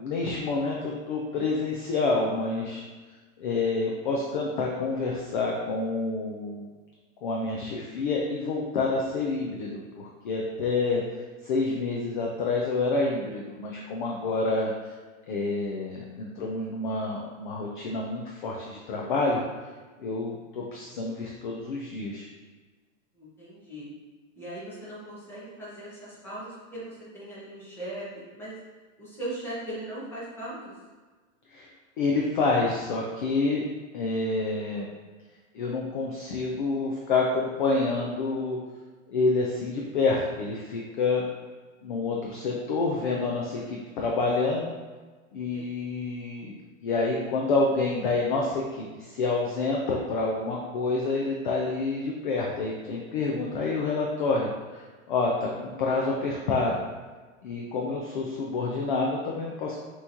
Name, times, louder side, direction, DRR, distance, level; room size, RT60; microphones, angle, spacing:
voice 1, 0.0-2.8 3.4-6.7 7.2-11.0 11.4-14.7 15.3-19.4 20.0-22.3 31.5-31.7 32.0-33.6 33.9-34.9 35.5-38.6 39.1-41.2 41.8-44.7 45.3-46.5 46.8-56.8 57.4-59.8, left 3 dB, 40° left, -2 dB, 0.4 m, -28 dB
voice 2, 23.2-23.9 24.3-28.6 29.0-30.7 45.4-45.7 55.4-55.5 57.7-58.1, right 1 dB, 5° left, -9 dB, 0.9 m, -39 dB
5.4 x 3.0 x 2.7 m, 1.4 s
supercardioid pair, 160°, 41 cm